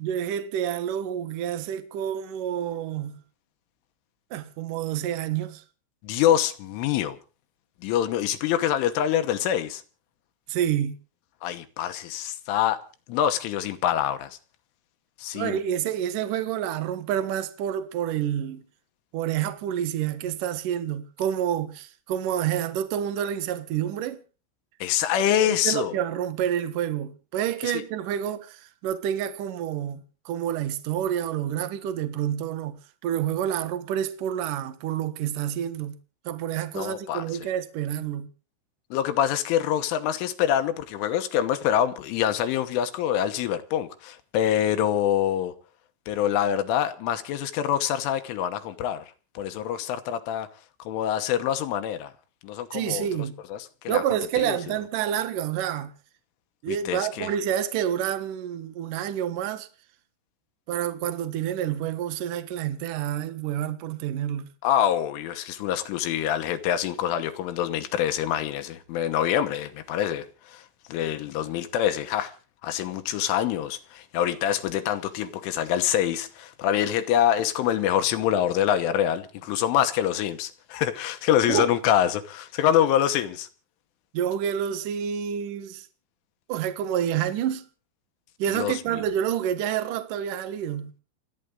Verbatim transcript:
Yo el G T A lo jugué hace como, como doce años. Dios mío. Dios mío. Y si pillo que salió el tráiler del seis. Sí. Ay, parce, está... No, es que yo sin palabras. No, Sin... y ese, y ese juego la va a romper más por, por el, por esa publicidad que está haciendo. Como, como dejando todo el mundo a la incertidumbre. Es Es lo que va eso. a romper el juego. Puede que, que Sí. el juego no tenga como, como la historia o los gráficos, de pronto no. Pero el juego la va a romper es por la, por lo que está haciendo. O sea, por esa cosa No, parce. psicológica de esperarlo. Lo que pasa es que Rockstar, más que esperarlo, porque juegos que hemos esperado y han salido un fiasco al Cyberpunk, pero, pero la verdad, más que eso es que Rockstar sabe que lo van a comprar. Por eso Rockstar trata como de hacerlo a su manera. No son Sí, como otras sí. cosas que le No, han pero es que le competido, dan sino, tanta larga, o sea, y viste, es va- que, publicidades que duran un año más para cuando tienen el juego, usted sabe que la gente da el huevar por tenerlo. ah, obvio, es que es una exclusividad. El G T A cinco salió como en dos mil trece, imagínese, en noviembre, me parece, del dos mil trece, ja, hace muchos años. Y ahorita, después de tanto tiempo que salga el seis, para mí el G T A es como el mejor simulador de la vida real, incluso más que los Sims. Es que los Sims son un caso. ¿Sé cuándo jugó los Sims? Yo jugué los Sims, hace como diez años, y eso que Dios cuando mío. yo lo jugué ya hace rato había salido.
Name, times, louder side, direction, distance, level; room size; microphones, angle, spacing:
voice 1, 0.0-3.2 4.3-5.6 10.5-11.0 15.3-18.6 19.1-24.2 25.4-32.8 33.0-36.0 36.3-38.3 52.7-53.4 53.9-55.9 56.6-59.7 60.7-64.5 81.5-81.7 84.1-85.9 86.5-87.6 88.4-90.9, right 10 dB, 70° right, 2.0 m, -28 dB
voice 2, 6.0-7.2 7.8-9.8 11.4-12.8 13.1-14.4 15.2-15.6 24.8-25.9 27.6-27.7 36.7-37.2 38.9-45.5 46.1-49.0 49.4-50.5 50.9-52.1 52.4-53.1 53.5-54.0 54.5-54.6 56.7-57.3 64.6-70.6 70.9-72.3 72.6-83.5 88.5-88.7, left 10 dB, 75° left, 3.4 m, -25 dB
29.0 x 9.9 x 3.8 m
omnidirectional pair, 6.0 m